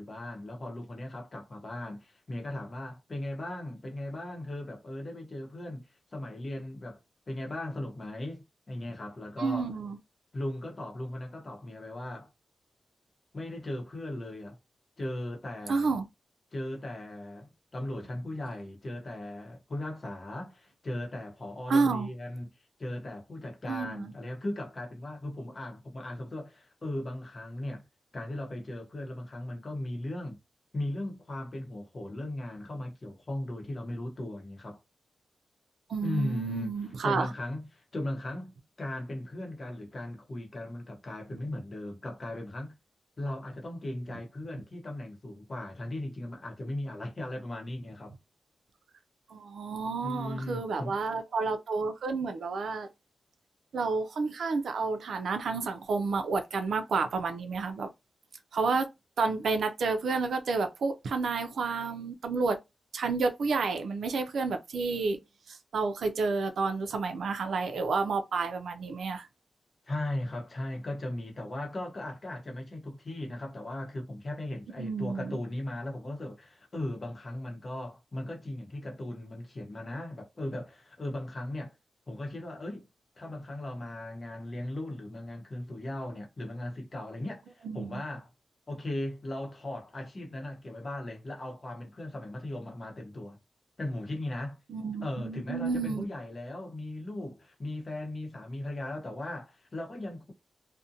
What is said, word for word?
บ้านแล้วพอลุงคนเนี้ยครับกลับมาบ้านเมียก็ถามว่าเป็นไงบ้างเป็นไงบ้างเธอแบบเออได้ไปเจอเพื่อนสมัยเรียนแบบเป็นไงบ้างสนุกไหมอย่างเงี้ยครับแล้วก็อืมลุงก็ตอบลุงคนนั้นก็ตอบเมียไปว่าไม่ได้เจอเพื่อนเลยอ่ะเจอแต่อ้าวเจอแต่ตำรวจชั้นผู้ใหญ่เจอแต่ผู้พิพากษาเจอแต่ผอโรอ้าวงเรียนเจอแต่ผู้จัดกาอืรอะไรมครับคือกลับกลายเป็นว่าคือผมอ่านผมมาอ่านสมมติว่าเออบางครั้งเนี่ย การที่เราไปเจอเพื่อนแล้วบางครั้งมันก็มีเรื่องมีเรื่องความเป็นหัวโขนเรื่องงานเข้ามาเกี่ยวข้องโดยที่เราไม่รู้ตัวอย่างเงี้ยครับอือืมมจนค่ะบางครั้งจนบางครั้งการเป็นเพื่อนกันหรือการคุยกันมันกลับกลายเป็นไม่เหมือนเดิมกลับกลายเป็นบางครั้งเราอาจจะต้องเกรงใจเพื่อนที่ตำแหน่งสูงกว่าทั้งที่จริงๆมันอาจจะไม่มีอะไรอะไรประมาณนี้ไงครับอ๋ออืคือแบบว่ามพอเราโตขึ้นเหมือนแบบว่าเราค่อนข้างจะเอาฐานะทางสังคมมาอวดกันมากกว่าประมาณนี้ไหมคะแบบเพราะว่าตอนไปนัดเจอเพื่อนแล้วก็เจอแบบผู้ทนายความตำรวจชั้นยศผู้ใหญ่มันไม่ใช่เพื่อนแบบที่เราเคยเจอตอนสมัยมหาลัยหรือว่ามปลายประมาณนี้ไหมอะใช่ครับใช่ก็จะมีแต่ว่าก็ก็อาจก็อาจจะไม่ใช่ทุกที่นะครับแต่ว่าคือผมแค่ไปเห็นไอ้อืตัวการ์ตูนนี้มมาแล้วผมก็รู้สึกว่าเออบางครั้งมันก็มันก็จริงอย่างที่การ์ตูนมันเขียนมานะแบบเออแบบเออบางครั้งเนี่ยผมก็คิดว่าเอ้ยถ้าบางครั้งเรามางานเลี้ยงรุ่นหรือมางานคืนสู่เหย้าเนี่ยหรือมางานศิษย์เก่าอะไรเงี้ยผมว่าโอเคเราถอดอาชีพนั้นนะเก็บไว้บ้านเลยแล้วเอาความเป็นเพื่อนสมัยมัธยมอะมาเต็มตัวเป็นผมคิดงี้นะ อืเออถึงแม้เราจะเป็นผู้ใหญ่มแล้วมีลูกมีแฟนมีสามีภรรยาแล้วแต่ว่าเราก็ยัง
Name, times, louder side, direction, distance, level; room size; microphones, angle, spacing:
voice 1, 0.0-5.9 6.1-7.0 7.3-9.7 10.3-12.3 13.3-14.6 15.0-16.0 16.5-22.5 22.8-27.8 28.1-30.4 30.7-34.8 36.0-36.7 37.0-38.5 38.8-42.7 43.2-48.1 50.0-51.0 69.9-81.7 82.1-82.9 83.2-88.3 88.7-93.4 93.8-94.6 95.0-100.3, left 1 dB, 35° left, 0.8 m, -37 dB
voice 2, 9.4-10.0 15.7-16.0 21.7-22.1 23.7-24.1 35.9-37.3 49.3-52.9 53.7-57.9 58.5-58.9 59.2-62.6 62.9-65.2 65.5-69.3 74.8-75.4 87.6-88.0 94.7-96.1, right 4 dB, 80° right, 0.4 m, -30 dB
2.5 x 2.1 x 2.6 m
wide cardioid pair, 145°, 0 cm